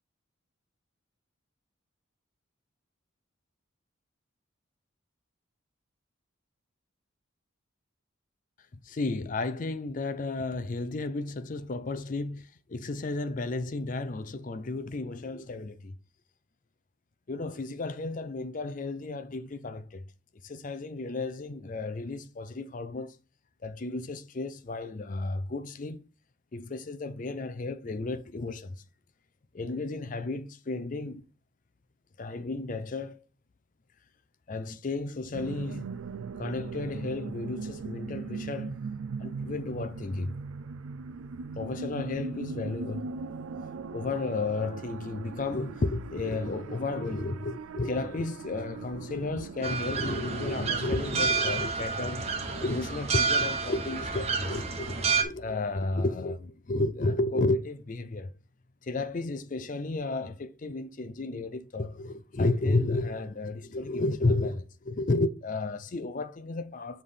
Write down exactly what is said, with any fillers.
See, I think that uh, healthy habits such as proper sleep, exercise, and balancing diet also contribute to emotional stability. You know, physical health and mental health are deeply connected. Exercising, realizing, uh, release positive hormones that reduces stress, while uh, good sleep refreshes the brain and help regulate emotions. Engage in habits, spending time in nature, and staying socially connected help reduces mental pressure and prevent overthinking. Professional help is valuable. Overthinking become uh, overwhelming. Therapists, uh, counselors can help individual understanding their thought pattern, emotional trigger, and coping strategies. Uh, cognitive behavior. Therapy is especially uh, effective in changing negative thought cycle and uh, restoring emotional balance. Uh, see, overthinking is a powerful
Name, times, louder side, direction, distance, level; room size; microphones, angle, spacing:
voice 1, 8.8-15.9 17.3-20.0 20.4-23.2 23.6-26.0 26.5-28.8 29.5-31.2 32.2-33.2 34.5-35.8 36.4-38.8 39.2-40.4 41.6-43.1 43.9-58.3 58.8-67.0, left 2 dB, 40° left, 0.5 m, -32 dB
sound 1, 35.3-51.3, right 5 dB, 80° right, 0.4 m, -39 dB
sound 2, 49.6-55.2, right 5 dB, 30° right, 1.1 m, -30 dB
7.3 x 3.3 x 5.5 m
head